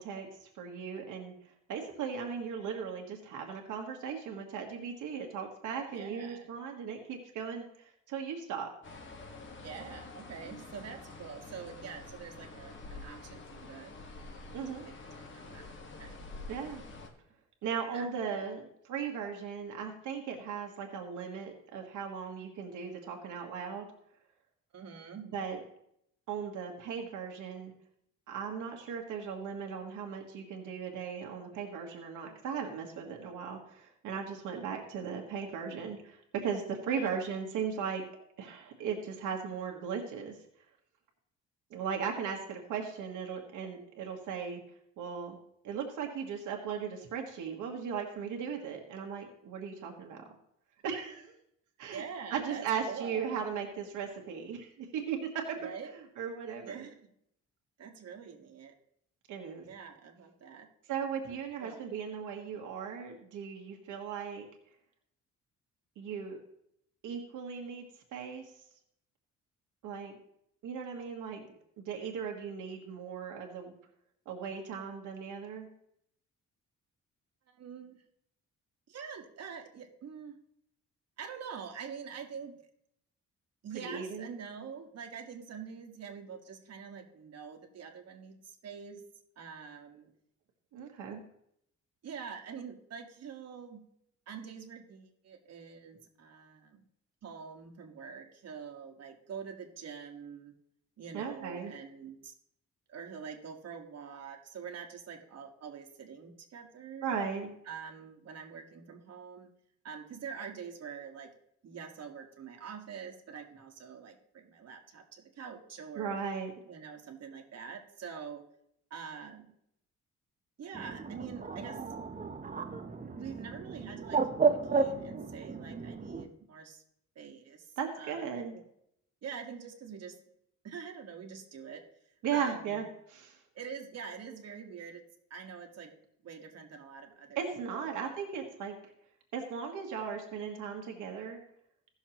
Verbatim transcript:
text for you, and basically, I mean, you're literally just having a conversation with ChatGPT. It talks back and you Yeah. respond, and it keeps going till you stop. Yeah, okay, so that's cool. So, yeah, so there's, like, a an option to the to Mhm. pick to have that, okay. Yeah. Now on That's the cool. free version, I think it has, like, a limit of how long you can do the talking out loud, Mhm. but on the paid version, I'm not sure if there's a limit on how much you can do a day on the paid version or not, because I haven't messed with it in a while, and I just went back to the paid version because the free Right. version seems like it just has more glitches. Like, I can ask it a question, it'll and it'll say, "Well, it looks like you just uploaded a spreadsheet. What would you like for me to do with it?" And I'm like, "What are you talking about? I Yeah, just that's asked you cool. how to make this recipe," you know, Right? or whatever. That's really neat. It is. Yeah, I love that. So, with you That's and your cool. husband being the way you are, do you feel like you equally need space? Like, you know what I mean? Like, do either of you need more of the away time than the other? Um, yeah, uh, yeah, mm, I don't know. I mean, I think Pretty yes even? and no. Like, I think some days, yeah, we both just kinda, like, know that the other one needs space. Um, Okay. yeah, I mean, like, he'll on days where he is, um, home from work, he'll, like, go to the gym, you know, Okay. and or he'll, like, go for a walk, so we're not just, like, al always sitting together, Right. um, when I'm working from home. Um, because there are days where, like, yes, I'll work from my office, but I can also, like, bring my laptop to the couch or, Right. you know, something like that. So, um, yeah, I mean, I guess we've never really had to, like, communicate and say, like, "I need more space." That's Um, I good. think yeah, I think just because we just I don't know, we just do it. Yeah, yeah. Um, it is yeah, it is very weird. It's I know it's, like, way different than a lot of other It's people, not. I but think it's like as long as y'all are spending time together,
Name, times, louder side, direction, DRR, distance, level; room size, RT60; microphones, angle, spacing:
voice 1, 0.0-1.3 1.7-8.7 14.5-14.9 16.5-16.8 17.6-23.9 25.3-25.6 26.3-27.7 28.3-38.0 38.4-40.4 41.7-44.6 45.0-45.4 45.6-50.2 50.8-51.3 51.8-52.0 52.3-55.4 55.9-56.8 59.3-59.6 60.9-64.5 66.0-66.4 67.0-67.8 68.1-68.5 69.8-70.1 70.6-71.5 71.8-73.7 74.2-75.7 83.8-84.3 90.7-91.2 101.1-101.7 107.0-107.5 116.0-116.5 127.8-128.5 132.2-133.4 137.3-138.8 139.3-141.4, right 6 dB, 85° right, 2 dB, 1.4 m, -37 dB
voice 2, 5.9-6.5 9.6-14.0 14.7-15.7 16.0-16.1 17.9-18.4 24.7-25.3 36.9-37.2 51.9-53.4 55.6-55.9 56.6-57.1 57.8-58.7 59.6-60.7 61.3-61.8 77.5-78.0 78.9-80.4 81.2-82.6 83.6-89.0 89.4-90.1 92.0-93.9 94.3-96.8 97.2-100.5 101.0-102.3 102.9-107.2 107.7-109.5 109.8-111.3 111.6-116.2 116.7-118.4 118.9-119.5 120.6-121.8 123.2-126.8 127.2-127.7 128.0-128.6 129.2-130.2 130.6-132.8 133.5-135.1 135.3-135.9 136.2-137.4 137.7-138.1, right 6 dB, 55° right, 2 dB, 1.7 m, -45 dB
sound 1, 8.8-17.1, left 2 dB, 40° left, 1.6 m, -47 dB
Bird, 120.7-126.3, right 5 dB, 25° right, 0.8 m, -33 dB
17.0 x 6.4 x 3.0 m, 0.74 s
cardioid pair, 90°, 30 cm